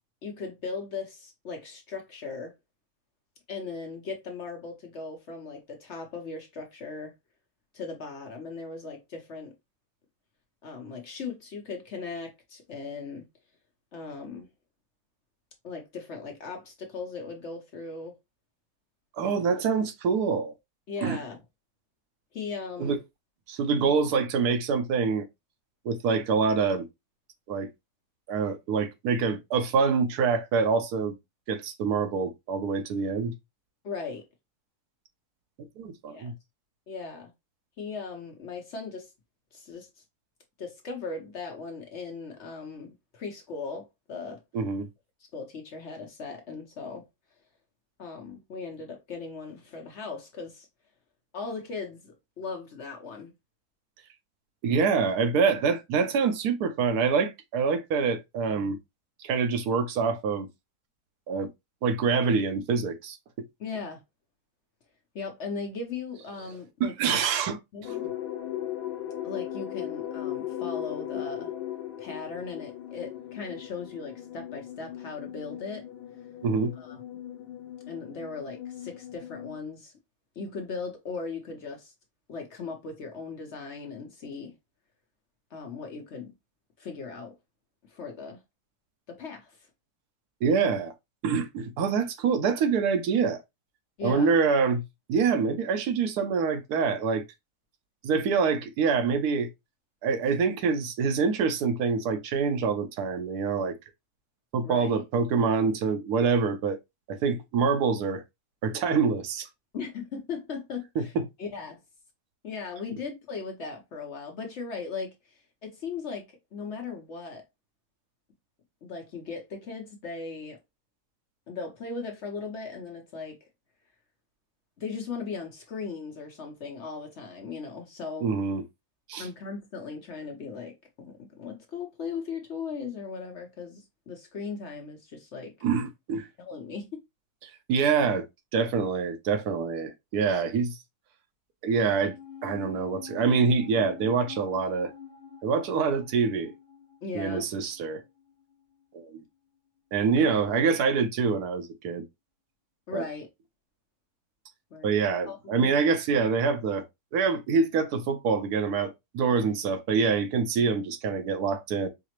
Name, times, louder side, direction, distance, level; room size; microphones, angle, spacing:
voice 1, 0.2-2.5 3.5-7.1 7.7-9.5 10.6-13.3 13.9-14.5 15.6-18.1 19.2-19.7 20.9-21.4 22.3-23.0 23.8-23.9 33.8-34.3 36.1-36.3 36.9-37.3 37.8-39.1 39.5-39.9 40.6-44.4 45.3-47.0 48.0-50.7 51.3-53.3 63.6-64.0 65.1-66.9 67.7-68.0 69.2-71.5 72.0-75.9 76.8-77.0 77.9-79.9 80.4-81.9 82.3-84.5 85.5-86.3 86.8-87.3 87.9-88.4 89.1-89.7 94.0-94.4 104.6-104.9 109.7-111.1 111.4-111.8 112.4-117.4 118.8-120.6 121.5-123.4 124.8-128.3 129.2-135.5 136.4-137.0 147.0-147.5 150.2-150.3 152.9-153.3 154.7-155.0 155.3-155.8, left 4 dB, 55° left, 0.9 m, -38 dB
voice 2, 19.2-20.5 21.0-21.2 22.8-23.0 23.5-25.3 25.8-26.9 27.5-27.7 28.3-31.1 31.5-33.3 35.8-36.3 44.5-44.9 54.6-58.8 59.2-60.5 61.3-61.5 61.8-63.2 66.8-67.6 76.4-76.7 90.4-90.9 91.2-93.4 94.0-94.8 95.1-97.3 98.0-99.5 100.0-103.7 104.5-106.8 107.1-108.2 108.6-109.5 111.0-111.1 128.2-128.6 129.1-129.3 135.6-136.3 137.4-138.2 138.5-140.8 141.6-142.1 142.4-144.9 145.4-146.5 147.1-148.0 148.9-149.2 149.9-152.1 152.9-153.0 154.8-156.8 157.1-161.9, right 5 dB, 75° right, 1.2 m, -25 dB
sound 1, 67.8-79.6, left 12 dB, 90° left, 1.2 m, -37 dB
sound 2, 142.0-148.6 148.8-148.9, left 7 dB, 40° left, 1.4 m, -46 dB
4.8 x 2.0 x 2.9 m
omnidirectional pair, 1.7 m